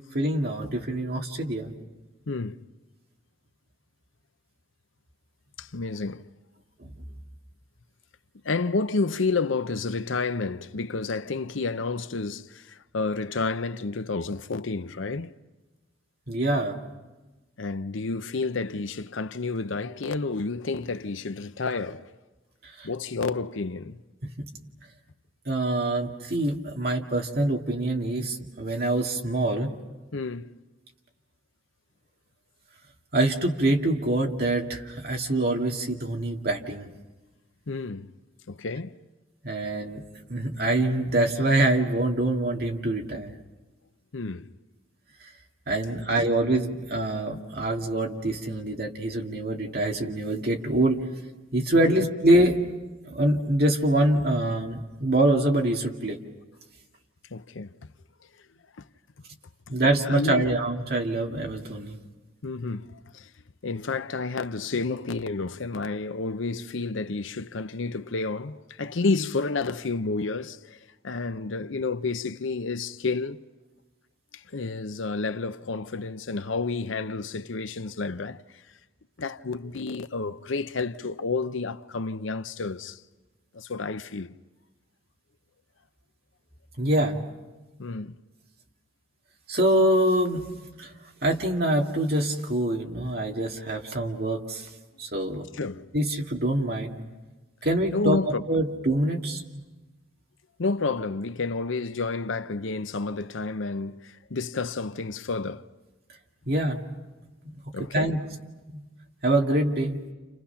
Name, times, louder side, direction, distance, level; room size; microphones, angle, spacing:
voice 1, 0.1-1.7 16.3-16.7 22.8-22.9 25.5-29.7 33.1-36.9 39.4-40.0 40.3-43.3 45.7-51.0 51.5-52.6 53.1-56.2 59.7-62.0 86.8-87.2 89.5-90.4 90.8-90.9 91.2-94.7 95.0-95.5 95.9-97.0 97.6-98.2 98.5-99.6 106.5-106.8 107.9-108.2 108.7-108.8 109.2-110.0, right 1 dB, 50° right, 2.4 m, -25 dB
voice 2, 2.3-2.6 5.6-6.2 8.4-15.3 17.6-22.1 22.8-24.0 30.1-30.6 37.7-38.1 38.5-39.0 44.1-44.5 51.8-52.0 57.3-57.7 60.0-60.5 62.4-63.3 63.6-70.8 71.0-73.4 74.3-78.4 79.2-83.0 83.5-84.3 87.8-88.2 95.5-95.9 97.9-98.4 100.6-105.7 107.7-108.1, left 3 dB, 85° left, 0.8 m, -30 dB
30.0 x 30.0 x 5.8 m
head